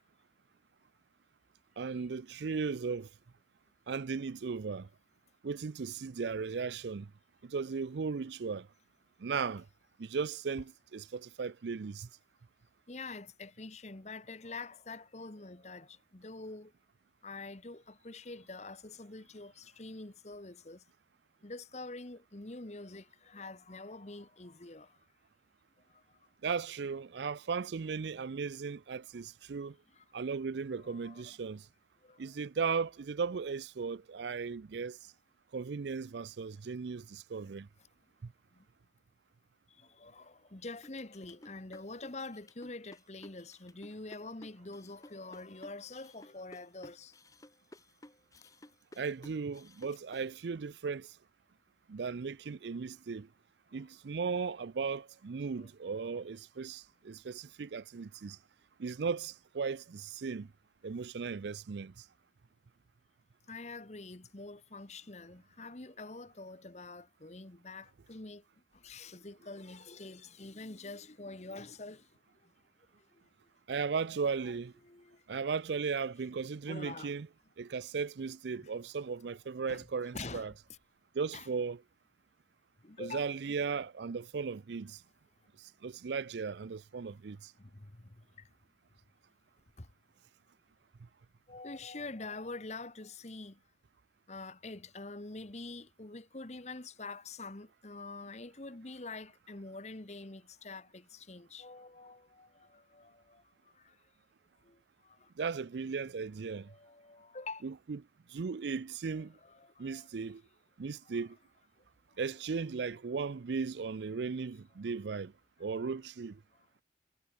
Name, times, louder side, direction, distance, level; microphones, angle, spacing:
voice 1, 1.8-3.1 3.9-4.9 5.4-7.1 7.4-8.7 9.2-9.7 10.0-12.1 26.4-29.8 30.1-31.7 32.2-35.0 35.5-37.7 38.2-38.3 49.0-51.2 51.9-53.3 53.7-58.4 58.8-60.5 60.8-62.0 73.7-74.7 75.3-77.3 77.6-80.5 81.1-81.8 83.0-85.0 85.6-87.5 105.4-106.7 107.6-108.0 108.3-109.4 109.8-110.4 110.8-111.4 112.2-115.3 115.6-116.4, right 5 dB, 75° right, 0.5 m, -36 dB
voice 2, 12.9-16.7 17.2-20.8 21.4-25.0 25.9-26.0 29.9-30.0 30.8-31.2 32.0-32.3 38.5-38.6 39.7-47.1 48.4-48.5 53.7-53.9 54.4-54.5 55.6-55.7 63.5-68.4 68.7-72.1 72.4-72.5 74.4-74.5 74.8-75.2 76.7-77.1 78.6-78.7 79.7-79.9 80.1-80.5 81.3-81.5 82.8-83.3 87.6-88.5 89.8-89.9 91.5-93.6 94.3-103.4 103.7-104.0 104.6-105.3 106.5-107.6 109.4-110.1 111.1-111.2 116.5-116.7, left 3 dB, 40° left, 1.2 m, -46 dB
sound 1, 40.8-50.3, left 1 dB, 20° left, 1.6 m, -55 dB
head